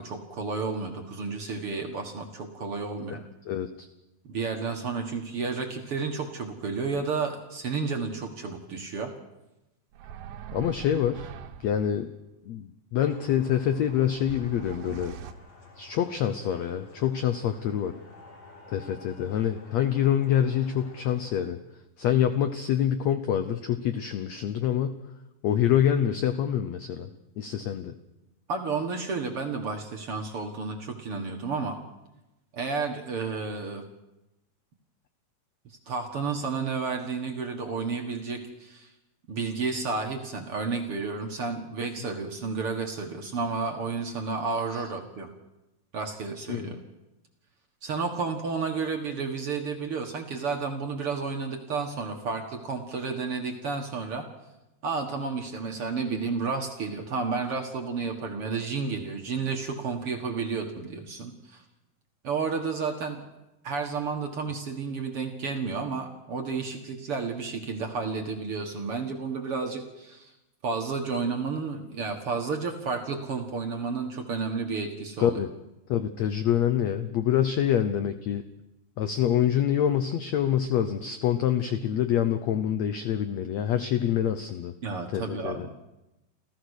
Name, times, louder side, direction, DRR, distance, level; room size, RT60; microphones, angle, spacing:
voice 1, 0.0-3.2 4.2-9.1 28.5-31.8 32.5-33.9 35.7-38.9 39.3-45.3 45.9-46.8 47.8-54.3 54.8-61.6 62.2-63.2 63.6-70.3 70.6-75.4 84.8-85.8, right 4 dB, 50° right, 4 dB, 1.9 m, -31 dB
sound 1, 9.9-12.0 13.6-15.3, right 8 dB, 75° right, 2.8 m, -43 dB
voice 2, 10.5-11.3 11.6-12.1 12.5-15.1 15.8-17.9 18.7-21.6 22.0-25.0 25.4-27.1 27.4-27.9 44.7-44.8 46.5-46.7 75.2-75.5 75.9-78.4 79.0-84.7 85.1-85.7, left 10 dB, 80° left, 10 dB, 1.5 m, -26 dB
sound 2, 13.0-21.4, left 3 dB, 45° left, 4.6 m, -52 dB
29.0 x 14.5 x 6.5 m, 0.95 s
omnidirectional pair, 4.3 m